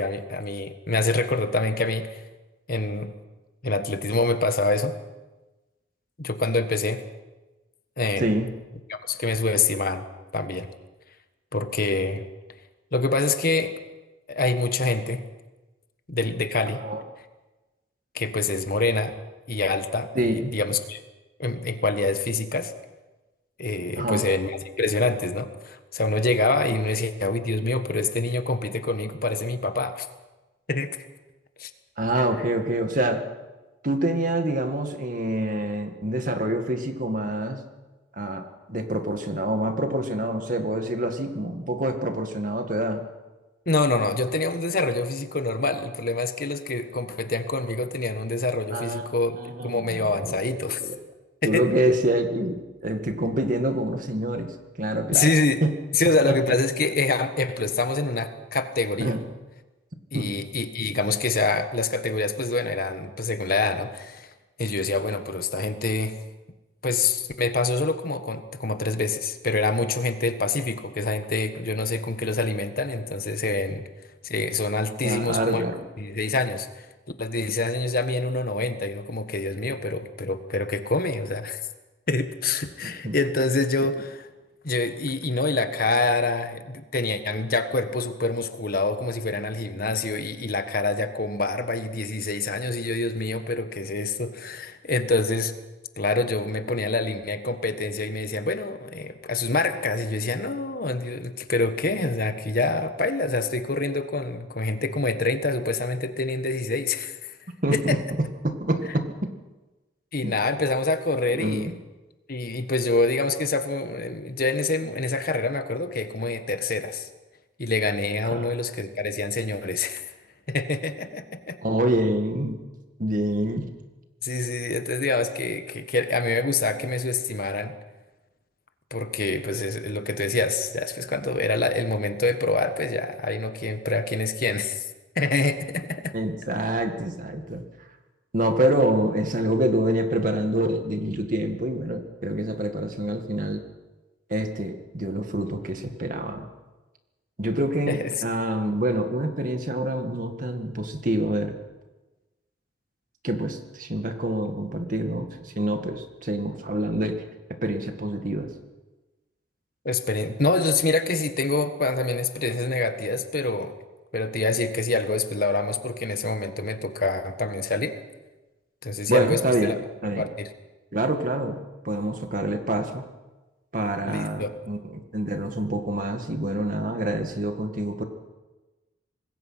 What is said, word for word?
A mí, a mí me hace recordar también que a mí en, en atletismo me pasaba eso. Yo cuando empecé, eh, Sí, digamos que me subestimaban también, porque lo que pasa es que hay mucha gente del- de, Cali que pues es morena y alta y sí, digamos que en, en cualidades físicas eh, pues se ajá. ven más impresionantes, ¿no? O sea, uno llegaba y uno decía, uy, Dios mío, pero este niño compite conmigo, parece mi papá. Ah, ok, ok. O sea, tú tenías, digamos, eh, un desarrollo físico más ah, desproporcionado, más proporcionado, no sé, puedo decirlo así, como un poco desproporcionado a tu edad. No, no, no, yo tenía un desarrollo físico normal. El problema es que los que competían conmigo tenían un desarrollo Ah, físico como medio avanzadito. tú lo que decías, aquí, estoy compitiendo con unos señores. Claro, Sí, claro. sí, sí, o sea, lo que pasa es que, ejemplo, estamos en una categoría y, y- y digamos que sea, las categorías, pues bueno, eran pues según la edad, ¿no? Y yo decía, bueno, pero esta gente, pues me pasó solo como, con- como tres veces, pero era mucha gente del Pacífico, que esa gente, yo no sé con qué los alimentan, entonces se ven, se- son altísimos Claro, como a los yo. dieciséis años. Los dieciséis años ya miden uno noventa y uno como que, Dios mío, pero, pero, pero ¿qué come? O sea, y entonces yo, yo y, y no, y la cara, tenían ya cuerpo súper musculado como si fueran al gimnasio y, y la cara ya con barba y dieciséis años y yo, Dios mío, pero ¿qué es esto? Entonces, claro, yo me ponía en la línea de competencia y me decían, bueno, eh, a sus marcas. Y yo decía, no, Dios, ¿pero qué? O sea, aquí ya baila, o sea, estoy corriendo con, con gente como de treinta supuestamente tenían dieciséis. Y nada, empezamos a correr y, Mm, y, y pues yo, digamos que esa fue, yo en ese, en esa carrera me acuerdo que como de terceras y le gané a uno de los que parecían señores. oye, bien. Sí, sí, entonces digamos que, que, que a mí me gustaba que me subestimaran porque pues es lo que tú decías, ya después cuando era la- el momento de probar, pues ya ahí no quién prueba quién es quién. Exacto, exacto. No, pero es algo que tú venías preparando de, de mucho tiempo y bueno, creo que esa preparación al final este, dio los frutos que se esperaban. Yo creo que, Es- ah, bueno, una experiencia ahora no tan positiva, a ver, que pues te sientas cómodo compartir, ¿no? Si no, pues seguimos hablando de experiencias positivas. Esperen. No, yo sí, mira que sí tengo ah, también experiencias negativas, pero, pero te iba a decir que si algo después la hablamos porque en ese momento me toca también salir. Entonces, si algo Bueno, está después te la bien, puedo está bien. compartir. Claro, claro, podemos sacar el espacio para Listo. mm, entendernos un poco más y bueno, nada, agradecido contigo por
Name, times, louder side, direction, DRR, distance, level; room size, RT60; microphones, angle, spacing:
voice 1, 0.0-2.2 2.7-3.1 3.6-4.9 6.2-7.0 8.0-8.3 9.1-10.0 10.3-10.7 11.5-12.2 12.9-13.7 14.3-15.2 16.1-16.8 18.1-19.2 19.5-21.0 21.4-22.7 23.6-30.1 30.7-30.9 31.6-31.7 43.7-50.8 51.4-51.6 55.1-55.6 56.0-59.2 60.1-64.3 64.6-66.2 66.8-73.8 74.2-75.6 76.0-76.8 77.2-81.6 82.1-84.3 84.6-95.5 96.0-107.3 107.7-108.0 110.1-111.7 112.3-117.1 117.6-120.0 120.5-121.6 124.2-127.7 128.9-134.8 135.1-136.1 147.9-148.1 159.8-163.7 164.1-168.0 168.8-169.7 170.1-170.5 174.0-174.5, left 3 dB, 50° left, 9 dB, 1.4 m, -26 dB
voice 2, 20.2-20.5 24.0-24.3 32.0-33.2 33.8-37.6 38.1-43.0 48.7-51.0 51.4-54.5 54.8-55.3 55.6-55.7 56.2-56.4 59.0-59.2 60.1-60.3 75.0-75.8 82.8-83.2 107.6-109.3 110.2-110.3 111.3-111.7 118.3-118.5 121.6-122.6 123.0-123.7 136.1-137.6 138.3-143.6 144.3-146.5 147.4-151.5 153.2-157.2 157.6-158.5 169.1-169.7 170.0-170.3 170.9-171.6 171.8-173.0 173.7-178.0, right 1 dB, 45° right, 6 dB, 2.0 m, -26 dB
25.5 x 20.5 x 5.9 m, 1.1 s
head